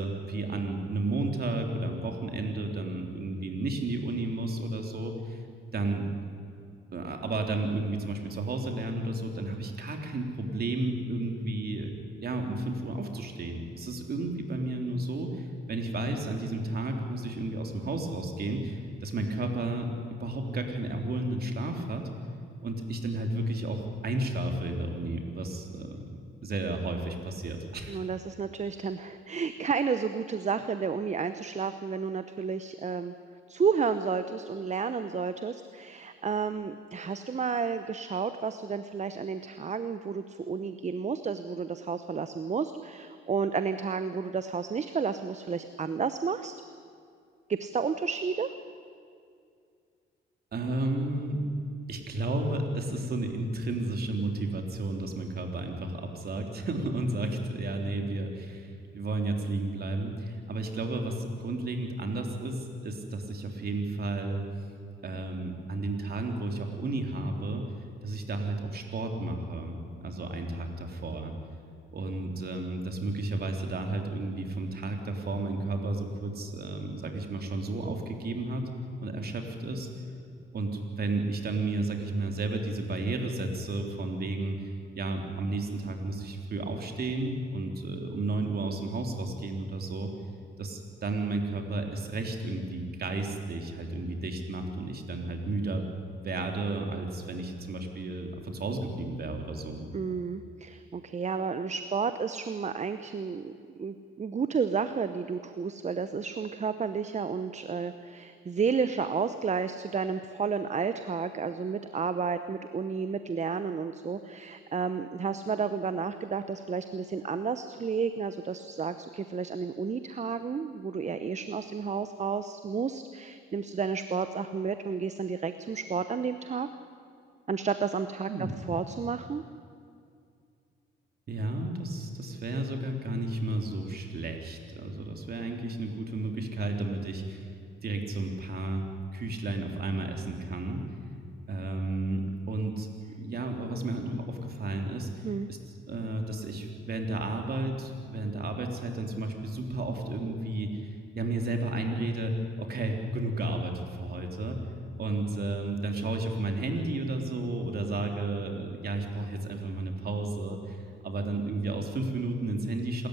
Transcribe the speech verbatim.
wie an einem Montag oder am Wochenende dann irgendwie nicht in die Uni muss oder so, dann äh, aber dann irgendwie zum Beispiel zu Hause lernen oder so, dann habe ich gar kein Problem, irgendwie, ja, um fünf Uhr aufzustehen. Es ist irgendwie bei mir nur so, wenn ich weiß, an diesem Tag muss ich irgendwie aus dem Haus rausgehen, dass mein Körper überhaupt gar keinen erholenden Schlaf hat und ich dann halt wirklich auch einschlafe in der Uni, was äh, sehr häufig passiert. Und das ist natürlich dann keine so gute Sache, in der Uni einzuschlafen, wenn du natürlich ähm, zuhören solltest und lernen solltest. Ähm, hast du mal geschaut, was du denn vielleicht an den Tagen, wo du zur Uni gehen musst, also wo du das Haus verlassen musst, und an den Tagen, wo du das Haus nicht verlassen musst, vielleicht anders machst? Gibt es da Unterschiede? Ähm, ich glaube, es ist so eine intrinsische Motivation, dass mein Körper einfach absagt und sagt, ja, nee, wir, wir wollen jetzt liegen bleiben. Aber ich glaube, was grundlegend anders ist, ist, dass ich auf jeden Fall ähm, an den Tagen, wo ich auch Uni habe, dass ich da halt auch Sport mache, also einen Tag davor. Und ähm, dass möglicherweise da halt irgendwie vom Tag davor mein Körper so kurz, ähm, sag ich mal, schon so aufgegeben hat und erschöpft ist. Und wenn ich dann mir, sag ich mal, selber diese Barriere setze, von wegen, ja, am nächsten Tag muss ich früh aufstehen und äh, um neun Uhr aus dem Haus rausgehen oder so, dass dann mein Körper erst recht irgendwie geistig halt irgendwie dicht macht und ich dann halt müder werde, als wenn ich zum Beispiel von zu Hause geblieben wäre oder so. Mhm. Okay, ja, aber Sport ist schon mal eigentlich ein, eine gute Sache, die du tust, weil das ist schon körperlicher und äh, seelischer Ausgleich zu deinem vollen Alltag, also mit Arbeit, mit Uni, mit Lernen und so. Ähm, hast du mal darüber nachgedacht, das vielleicht ein bisschen anders zu legen? Also, dass du sagst, okay, vielleicht an den Unitagen, wo du ja eh schon aus dem Haus raus musst, nimmst du deine Sportsachen mit und gehst dann direkt zum Sport an dem Tag, anstatt das am Tag davor zu machen? Ja, das, das wäre sogar gar nicht mal so schlecht. Also das wäre eigentlich eine gute Möglichkeit, damit ich direkt so ein paar Küchlein auf einmal essen kann. Ähm, und ja, aber was mir halt noch aufgefallen ist, Hm. ist, äh, dass ich während der Arbeit, während der Arbeitszeit dann zum Beispiel super oft irgendwie ja, mir selber einrede, okay, genug gearbeitet für heute. Und ähm, dann schaue ich auf mein Handy oder so oder sage, ja, ich brauche jetzt einfach mal eine Pause. Aber dann irgendwie aus fünf Minuten ins Handy schauen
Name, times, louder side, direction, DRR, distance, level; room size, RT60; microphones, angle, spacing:
voice 1, 0.0-5.4 5.7-6.1 6.9-11.9 12.2-22.1 22.6-26.0 26.4-28.0 50.5-51.4 51.9-64.4 65.0-67.7 68.0-71.3 71.9-78.7 79.0-79.9 80.5-84.7 85.0-90.1 90.6-95.8 96.2-99.9 128.3-128.6 131.3-137.5 137.8-138.8 139.1-140.9 141.5-142.9 143.2-145.6 145.9-152.3 152.6-154.7 155.0-163.1, right 2 dB, 50° right, 4 dB, 3.7 m, -32 dB
voice 2, 27.9-33.1 33.5-46.5 47.5-48.5 99.9-126.7 127.5-128.3 128.7-129.4 145.2-145.5, right 5 dB, 35° right, 11 dB, 1.0 m, -31 dB
27.0 x 13.5 x 10.0 m, 2.3 s
cardioid pair, 90°, 20 cm